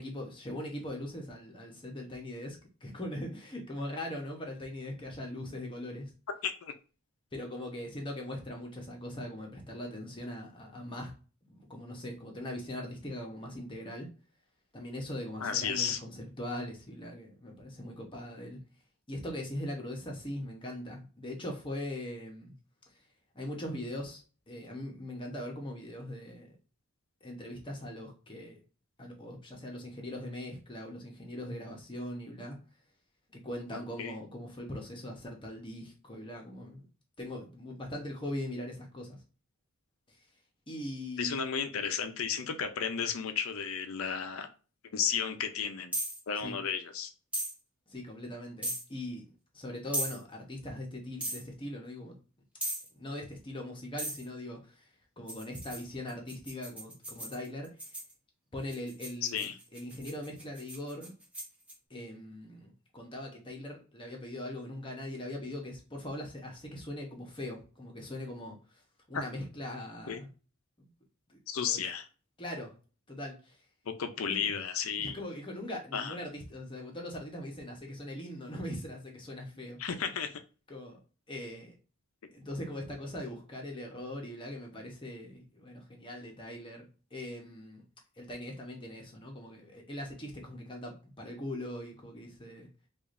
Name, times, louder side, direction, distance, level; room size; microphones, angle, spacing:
voice 1, 0.0-6.1 7.3-11.1 11.5-14.1 14.7-18.6 19.1-22.5 22.9-23.0 23.3-26.5 27.2-28.6 29.0-32.6 33.3-36.9 37.2-39.2 40.1-40.2 40.7-41.4 46.4-46.6 47.9-49.2 49.5-52.2 52.9-57.7 58.5-61.1 61.9-68.8 69.1-70.3 70.8-70.9 71.3-71.8 72.4-72.7 73.1-73.6 74.3-74.4 75.0-79.8 80.7-81.0 81.3-81.7 82.3-87.8 88.2-92.7, left 1 dB, 25° left, 1.0 m, -41 dB
voice 2, 6.4-6.7 15.4-16.0 33.7-34.1 41.2-44.5 44.9-45.9 46.3-47.1 59.2-59.5 69.1-69.2 70.1-70.2 71.5-72.1 73.9-75.2 75.9-76.1 79.8-80.3, left 7 dB, 75° left, 0.5 m, -33 dB
sound 1, 45.9-46.2 47.3-47.5 48.6-48.8 49.9-50.2 51.2-51.4 52.6-52.9 54.0-54.2 55.3-58.1 58.7-61.7, right 1 dB, 5° right, 0.9 m, -37 dB
4.8 x 2.5 x 2.5 m
head